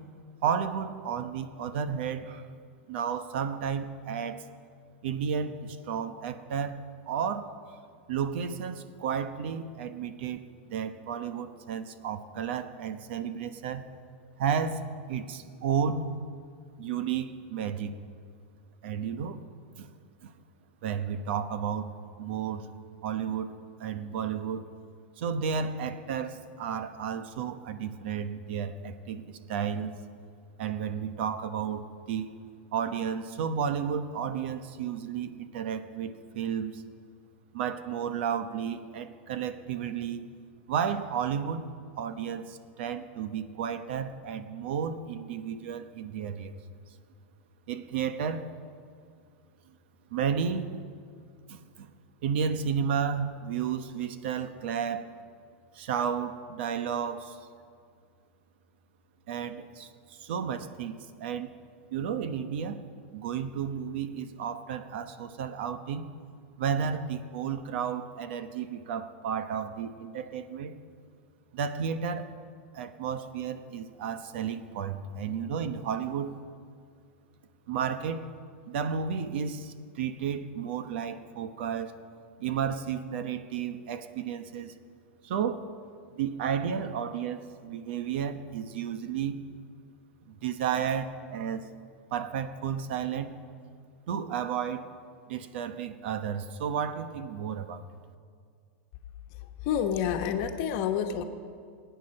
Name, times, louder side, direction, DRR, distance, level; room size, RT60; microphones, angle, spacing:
voice 1, 0.4-2.4 2.9-4.5 5.0-6.8 7.1-7.5 8.1-13.9 14.4-14.8 15.1-16.1 16.8-17.9 18.8-19.4 19.8-19.9 20.2-20.3 20.8-21.9 22.2-22.7 23.0-23.5 23.8-24.6 25.2-29.9 30.6-32.3 32.7-36.8 37.5-40.3 40.7-41.6 42.0-46.5 47.7-48.5 50.1-50.7 51.5-51.9 52.2-55.1 55.7-57.5 59.3-61.5 61.9-62.8 63.1-66.0 66.6-70.7 71.5-72.3 72.7-76.3 77.7-78.2 78.7-82.0 82.4-84.7 85.2-85.7 86.1-89.4 90.3-91.6 92.1-93.3 94.1-94.9 95.3-97.8, right 7 dB, 60° right, 10 dB, 1.0 m, -32 dB
voice 2, 99.7-101.2, left 8 dB, 45° left, 6 dB, 1.2 m, -28 dB
19.0 x 9.3 x 6.5 m, 2.1 s
supercardioid pair, 155°, 7 cm